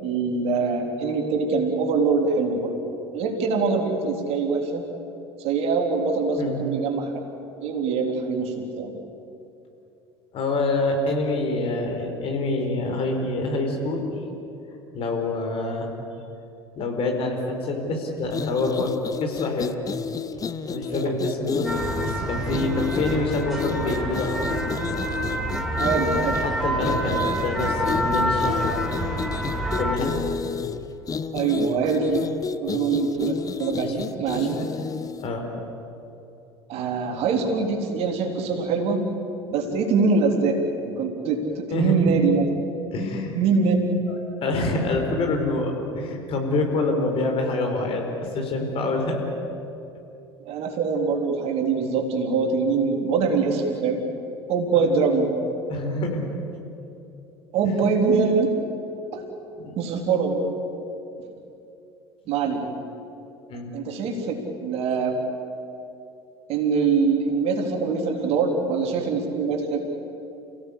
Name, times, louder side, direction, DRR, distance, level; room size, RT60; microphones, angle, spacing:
voice 1, 0.0-2.8 3.1-4.8 5.4-7.1 7.6-8.9 21.0-21.1 25.8-26.3 31.3-32.2 32.6-34.7 36.7-39.1 39.5-42.5 43.3-43.8 50.4-54.0 54.5-55.3 57.5-58.5 59.1-59.2 59.8-60.4 60.7-60.8 62.3-62.7 63.7-64.3 64.6-65.2 66.5-69.8, right 4 dB, 50° right, 2 dB, 3.7 m, -23 dB
voice 2, 10.3-14.1 14.9-15.9 16.7-18.9 19.2-19.7 20.6-24.6 25.5-28.8 29.5-30.2 31.4-31.7 33.8-33.9 34.3-34.6 35.2-35.5 41.7-42.0 42.9-43.4 44.1-49.3 55.7-56.3 57.6-58.0 59.6-59.8 63.5-63.7, left 2 dB, 45° left, 3 dB, 4.8 m, -27 dB
sound 1, 18.2-35.3, left 6 dB, 25° left, 1.0 m, -31 dB
sound 2, 21.6-30.0, equal, ahead, 4.4 m, -27 dB
29.5 x 16.5 x 8.6 m, 2.8 s
figure-of-eight pair, 65°, 13 cm